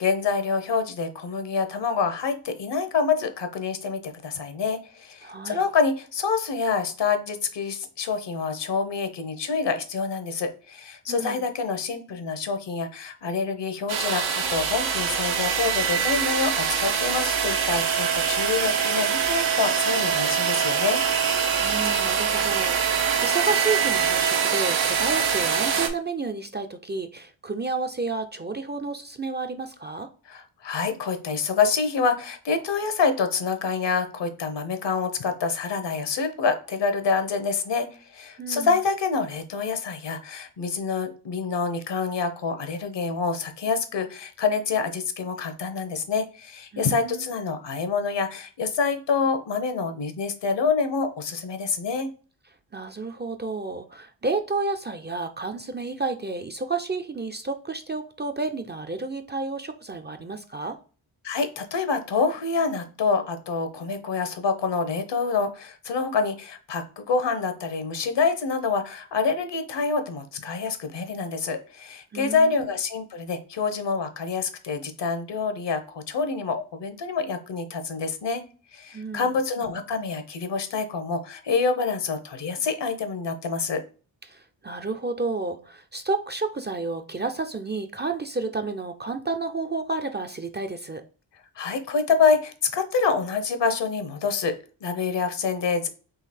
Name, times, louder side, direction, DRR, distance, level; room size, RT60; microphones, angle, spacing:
voice 1, 0.0-21.0 30.3-52.1 61.2-78.4 78.7-83.8 91.6-94.5 94.8-95.9, left 5 dB, 60° left, 8 dB, 0.9 m, -26 dB
voice 2, 5.2-5.6 11.1-11.5 21.6-30.1 38.4-38.8 46.7-47.3 52.7-60.8 72.1-72.7 78.9-79.3 84.3-91.0, right 3 dB, 25° right, 7 dB, 0.5 m, -31 dB
sound 1, 13.9-25.9, right 7 dB, 80° right, 0.9 m, -24 dB
3.9 x 2.8 x 4.1 m, 0.37 s
cardioid pair, 65°, 47 cm